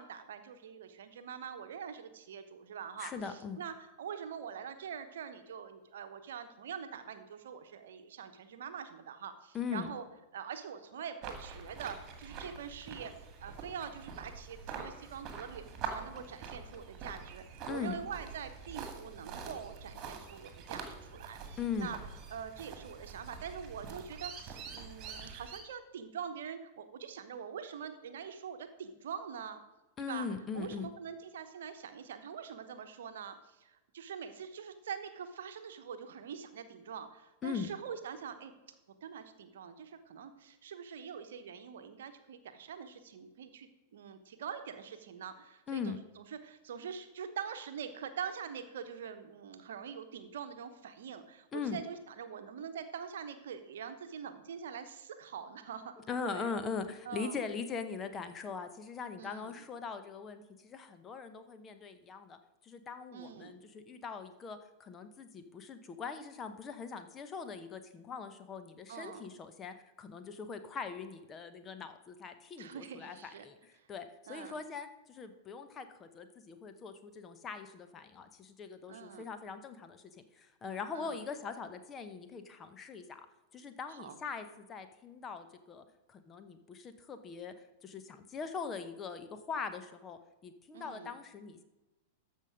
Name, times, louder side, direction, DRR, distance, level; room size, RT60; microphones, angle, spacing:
voice 1, 0.0-10.0 10.3-13.1 13.4-22.0 22.3-29.6 30.0-30.3 30.5-38.5 39.0-55.9 56.2-56.5 57.1-57.4 59.2-59.7 63.1-63.6 68.9-69.3 72.6-73.5 73.8-73.9 74.3-74.6 78.9-79.3 80.9-81.2 83.9-84.2 90.7-91.1, right 7 dB, 60° right, 8 dB, 1.0 m, -44 dB
voice 2, 3.0-3.6 9.5-10.0 17.7-18.0 21.6-21.9 30.0-30.9 37.4-37.7 45.7-46.0 51.5-51.8 56.1-62.4 62.6-73.2 73.4-80.0 80.4-83.2 83.5-87.5 87.8-91.6, left 5 dB, 25° left, 9 dB, 0.9 m, -41 dB
sound 1, 11.2-25.6, right 5 dB, 35° right, 1.9 m, -45 dB
14.0 x 5.5 x 5.0 m, 1.0 s
figure-of-eight pair, 95°, 0 cm